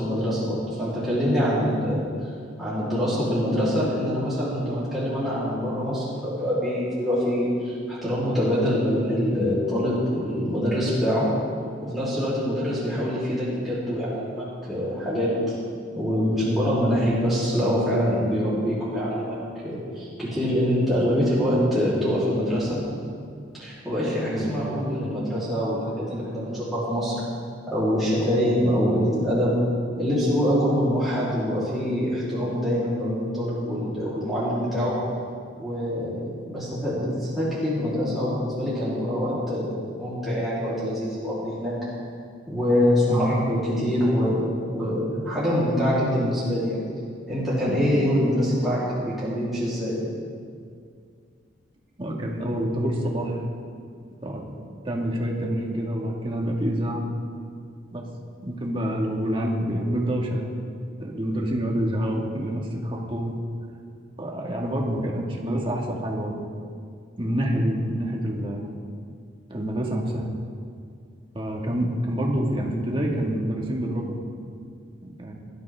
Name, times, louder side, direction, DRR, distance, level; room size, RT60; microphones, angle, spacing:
voice 1, 0.0-2.3 2.6-11.3 11.8-15.3 16.0-19.4 19.6-22.8 23.5-27.1 27.7-29.6 30.0-34.9 35.6-39.7 40.0-41.7 42.5-46.8 47.3-50.0, equal, ahead, -12 dB, 3.7 m, -24 dB
voice 2, 52.0-53.4 54.2-54.4 54.8-57.0 57.9-58.0 58.4-60.5 61.0-63.3 64.2-66.4 67.2-68.7 69.5-70.2 71.3-74.1 75.0-75.4, equal, 30° right, -1 dB, 2.0 m, -27 dB
19.5 x 12.5 x 3.7 m, 2.2 s
head